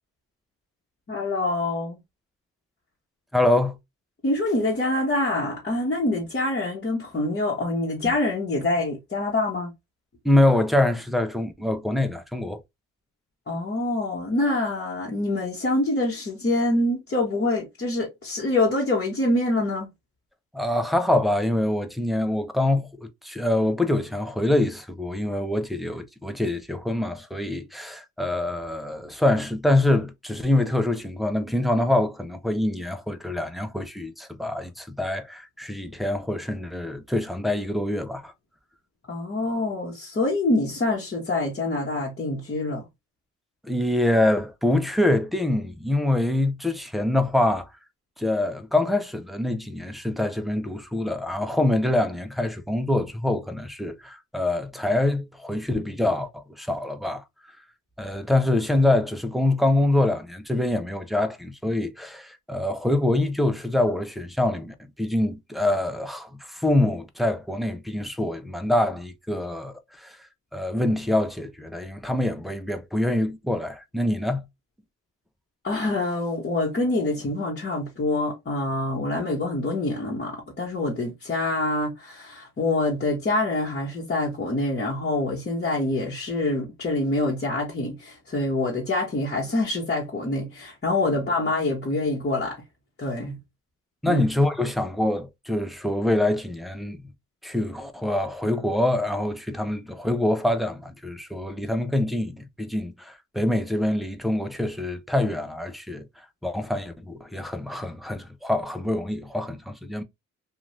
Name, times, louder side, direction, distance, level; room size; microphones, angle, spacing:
voice 1, 1.1-2.0 4.2-9.7 13.5-19.9 39.1-42.8 75.6-92.6 93.0-93.4 94.1-94.2, left 2 dB, 35° left, 1.1 m, -25 dB
voice 2, 3.3-3.8 10.2-12.6 20.5-38.3 43.6-47.7 48.2-57.2 58.0-70.2 70.5-74.4 94.0-97.0 97.4-106.0 106.4-110.0, left 1 dB, ahead, 0.5 m, -25 dB
2.6 x 2.4 x 3.1 m
cardioid pair, 90°, 30 cm